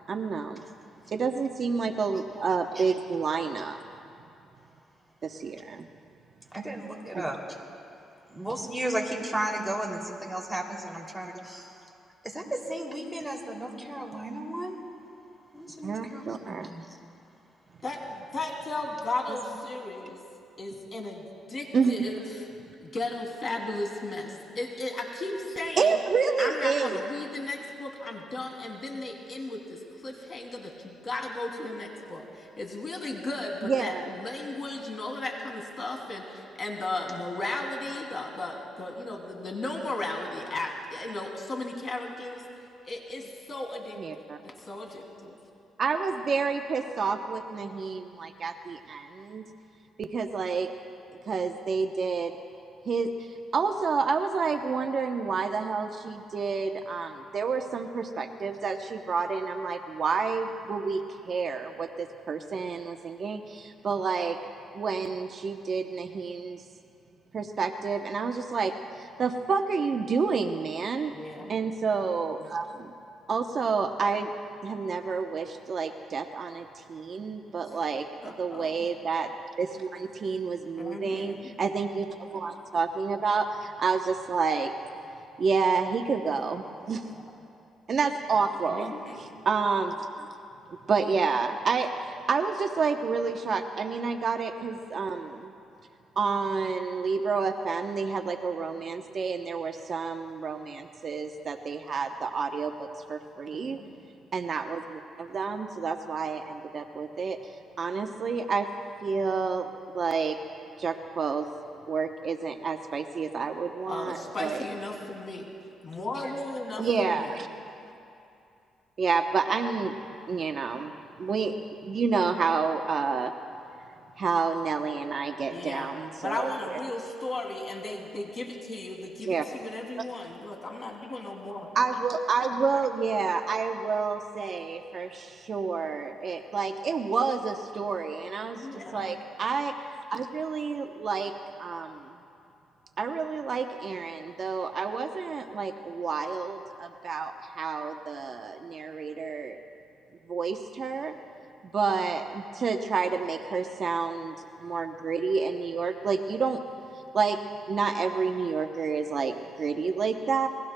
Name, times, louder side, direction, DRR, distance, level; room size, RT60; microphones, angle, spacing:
voice 1, 0.1-0.6 1.1-3.8 5.2-5.9 15.8-16.7 21.7-21.9 25.8-27.0 33.6-34.1 44.0-44.4 45.8-49.4 50.0-50.7 51.3-52.4 52.9-53.1 53.5-61.0 61.3-64.4 64.7-66.6 67.3-71.1 71.5-72.9 73.3-74.3 74.6-79.3 79.6-84.7 85.4-87.0 87.9-88.9 89.2-90.3 90.7-95.5 96.2-103.8 104.3-107.4 107.8-108.7 109.0-110.4 110.8-111.5 111.9-114.6 116.8-117.5 119.0-119.9 120.3-120.9 121.2-121.5 121.8-123.3 124.2-126.8 129.3-129.4 131.7-141.3 141.6-142.1 143.0-149.6 150.3-151.1 151.7-154.3 154.6-156.6 157.1-157.4 157.7-160.5, right 5 dB, 50° right, 6 dB, 0.7 m, -29 dB
voice 2, 6.5-7.4 8.3-11.8 12.2-14.8 15.5-16.9 19.3-19.4, right 1 dB, 5° right, -1 dB, 2.7 m, -34 dB
voice 3, 17.8-20.2 20.6-22.5 22.8-26.0 26.4-42.4 42.8-45.4 71.1-71.5 78.2-78.9 80.8-81.6 86.2-86.5 87.0-87.2 88.6-89.2 103.5-103.9 113.9-115.5 115.8-117.3 125.5-125.9 126.2-131.7 138.6-139.1, left 2 dB, 40° left, 1 dB, 2.7 m, -35 dB
29.0 x 21.0 x 2.2 m, 2.6 s
cardioid pair, 90°, 0 cm